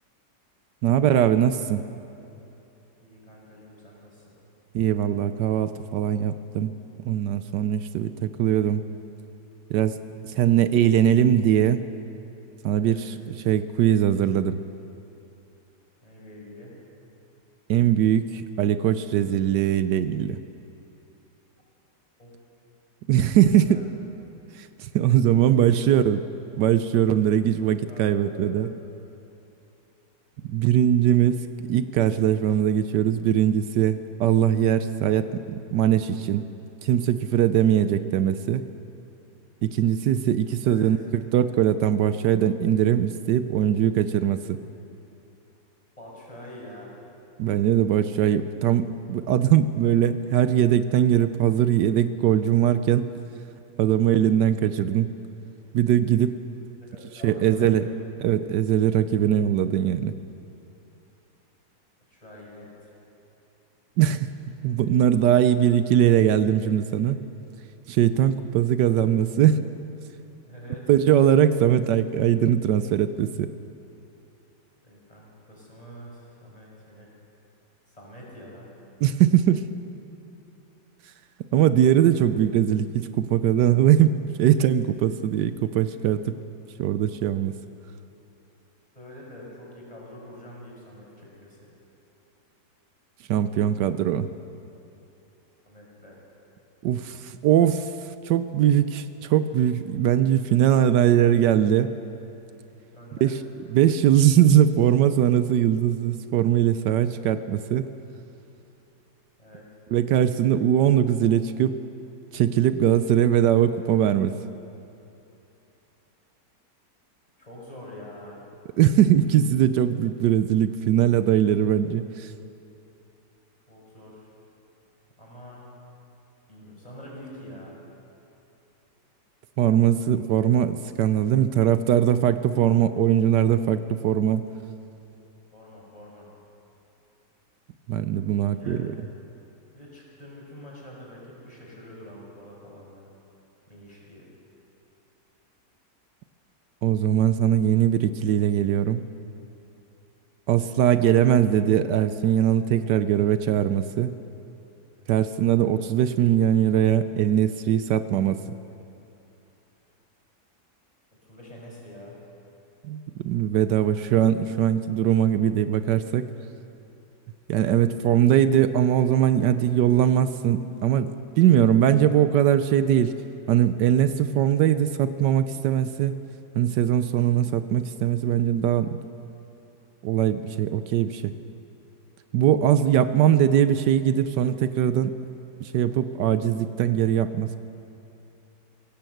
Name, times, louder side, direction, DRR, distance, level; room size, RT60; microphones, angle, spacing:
voice 1, 0.8-1.8 4.7-6.7 7.1-8.8 9.7-9.9 10.3-11.8 12.6-13.2 13.4-14.6 17.7-20.4 23.1-23.8 24.6-26.2 26.6-28.7 30.5-36.5 36.8-38.7 39.6-44.6 47.4-53.1 53.8-55.2 55.7-56.4 57.2-57.9 58.2-60.1 64.0-64.3 64.6-67.2 67.9-69.6 70.9-73.5 79.0-79.6 81.5-86.4 86.8-87.6 93.3-94.3 96.8-97.9 98.2-101.9 103.2-103.4 103.7-107.9 109.9-111.8 112.3-114.4 118.8-122.3 129.6-134.4 137.9-138.9 146.8-149.1 150.5-154.2 155.1-158.4 162.8-166.3 167.5-173.2 173.5-176.1 176.5-179.0 180.0-181.3 182.3-185.2 185.6-187.6, right 10 dB, 80° right, 12 dB, 1.3 m, -21 dB
voice 2, 3.0-4.4 12.7-13.1 16.0-16.9 22.2-22.4 23.4-23.9 25.4-26.2 27.6-28.7 40.6-40.9 46.0-46.9 56.8-58.1 62.1-62.9 70.4-70.9 74.8-77.1 77.9-78.7 88.9-91.7 95.6-96.2 102.9-103.3 109.4-109.7 117.4-118.4 123.7-124.3 125.2-125.7 126.5-127.7 135.5-136.3 138.5-138.8 139.7-143.0 143.7-144.3 150.5-150.7 155.0-155.2 161.2-162.2, equal, 20° left, -3 dB, 5.8 m, -45 dB
21.0 x 17.0 x 7.9 m, 2.9 s
omnidirectional pair, 1.8 m